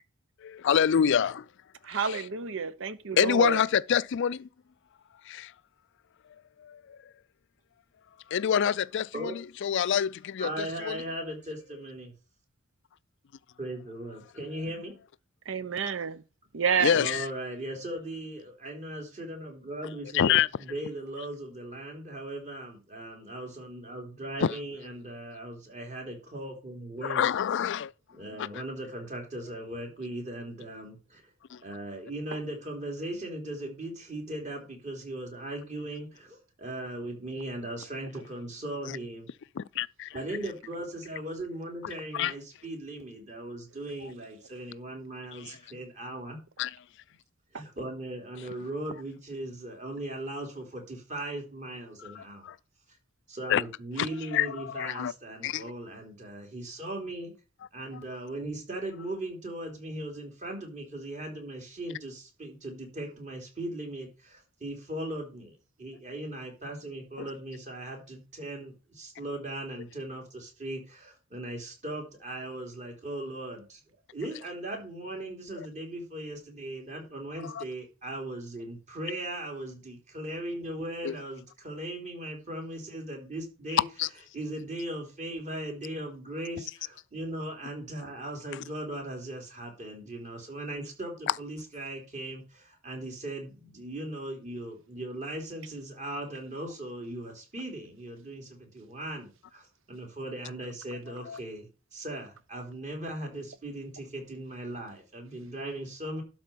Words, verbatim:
Hallelujah. Hallelujah. Thank you, Anyone Lord. has a testimony? Anyone has a testimony? So we allow you to give your I, testimony. I have a testimony. Praise the Lord. Can you hear me? Amen. Yes. Yes. All right. Yeah. So the I know as children of God we should obey the laws of the land. However, um, I was on I was driving and uh, I was I had a call from work. Uh, one of the contractors I work with, and um, uh, you know, in the conversation it was a bit heated up because he was arguing uh, with me, and I was trying to console him. And in the process, I wasn't monitoring my speed limit. I was doing like seventy-one miles an hour on a on a road which is uh, only allows for forty-five miles an hour. So I was really, really fast and all. And uh, he saw me, and uh, when he started moving towards me, he was in front of me because he had the machine to speak to detect my speed limit. He followed me. He, you know, I passed him. He followed me, so I had to turn, slow down, and turn off the street. When I stopped, I was like, "Oh Lord!" This, and that morning, this was the day before yesterday. That on Wednesday, I was in prayer. I was declaring the word. I was claiming my promises that this day is a day of favor, a day of grace. You know, and uh, I was like, God, what has just happened? You know, so when I stopped, the police guy came. And he said, you know, your your license is out, and also you are speeding. You're doing seventy-one on the forty. And I said, okay, sir, I've never had a speeding ticket in my life. I've been driving so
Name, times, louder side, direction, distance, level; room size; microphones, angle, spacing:
voice 1, 0.6-1.4 3.2-4.5 5.3-5.5 6.6-6.8 8.3-11.0 16.8-17.3 20.1-20.5 24.4-24.5 27.0-27.9 31.5-31.6 39.6-40.1 41.8-42.3 46.6-46.7 52.2-52.6 53.5-53.6 54.0-55.1 55.4-55.7 77.4-77.6 81.0-81.2 83.7-84.1 101.3-101.4, left 8 dB, 60° left, 0.4 m, -26 dB
voice 2, 1.8-3.6 15.5-16.2 16.5-17.0 47.5-47.6, right 6 dB, 65° right, 0.8 m, -29 dB
voice 3, 10.4-12.1 13.6-14.9 16.9-27.3 28.1-31.3 31.6-39.3 40.1-46.4 47.5-52.5 53.3-57.3 57.7-83.8 84.3-106.2, right 1 dB, 35° right, 3.5 m, -38 dB
12.0 x 4.4 x 6.9 m
head